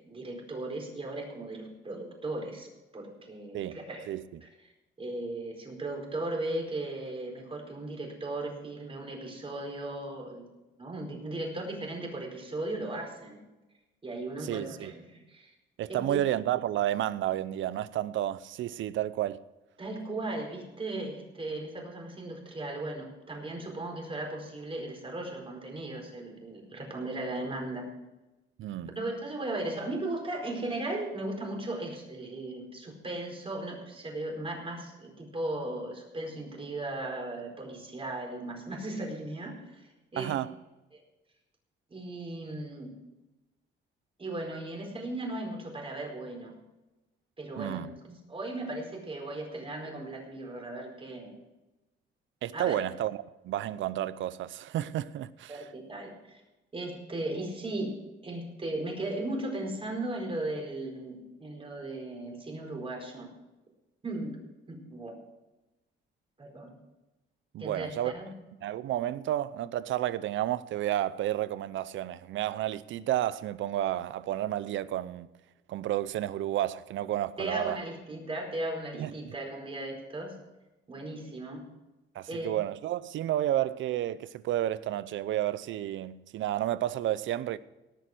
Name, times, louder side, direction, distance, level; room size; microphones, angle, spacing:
voice 1, 0.0-2.7 2.9-4.1 4.4-4.5 5.0-10.5 10.8-13.4 14.0-15.5 15.9-16.2 19.8-27.9 28.9-39.8 40.1-40.4 40.9-41.0 41.9-42.9 44.2-46.5 47.4-51.3 52.5-52.8 55.5-56.4 56.7-57.9 58.2-63.3 64.0-64.4 64.7-65.2 66.4-66.7 67.6-68.3 77.4-80.4 80.9-81.6 82.3-82.5, right 2 dB, 25° right, 4.5 m, -37 dB
voice 2, 14.4-14.9 15.8-19.4 28.6-28.9 40.2-40.6 47.6-47.9 52.4-53.2 53.4-55.6 67.5-68.1 68.6-75.3 75.7-77.8 79.0-79.3 82.1-87.6, right 13 dB, 75° right, 0.6 m, -31 dB
18.5 x 6.8 x 6.1 m
cardioid pair, 90°, 20 cm